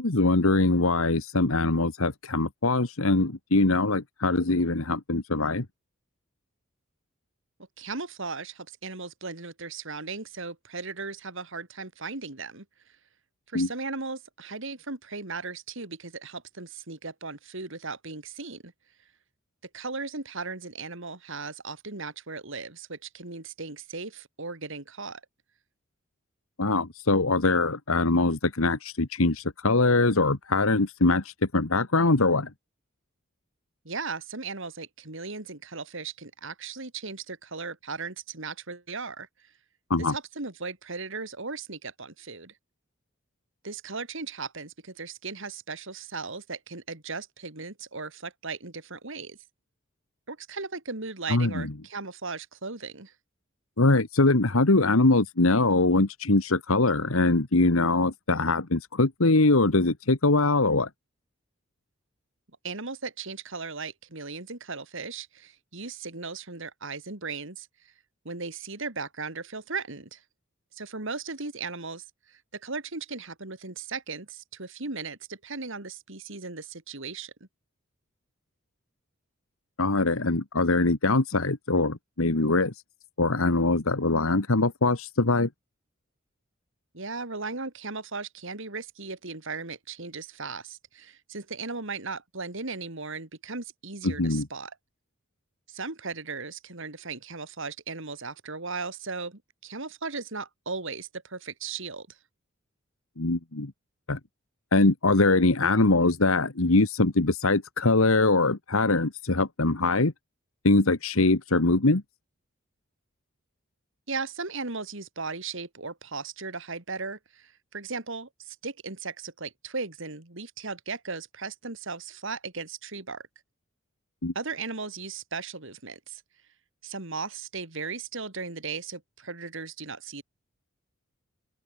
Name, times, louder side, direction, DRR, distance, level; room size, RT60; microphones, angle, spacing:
voice 1, 0.0-5.6 13.5-13.7 26.6-32.5 39.9-40.1 51.3-51.7 53.8-60.9 79.8-82.7 83.2-85.5 94.0-94.5 103.2-103.7 104.1-104.2 104.7-110.1 110.6-112.0 124.2-124.3, left 2 dB, 75° left, 1.7 m, -23 dB
voice 2, 7.8-12.6 13.5-18.7 19.7-25.2 33.8-39.3 40.0-42.5 43.6-49.4 50.3-53.1 62.6-67.7 68.2-70.2 70.7-77.5 86.9-94.7 95.7-102.2 114.1-123.3 124.3-126.2 126.8-130.2, right 4 dB, 65° right, 2.9 m, -37 dB
open air
head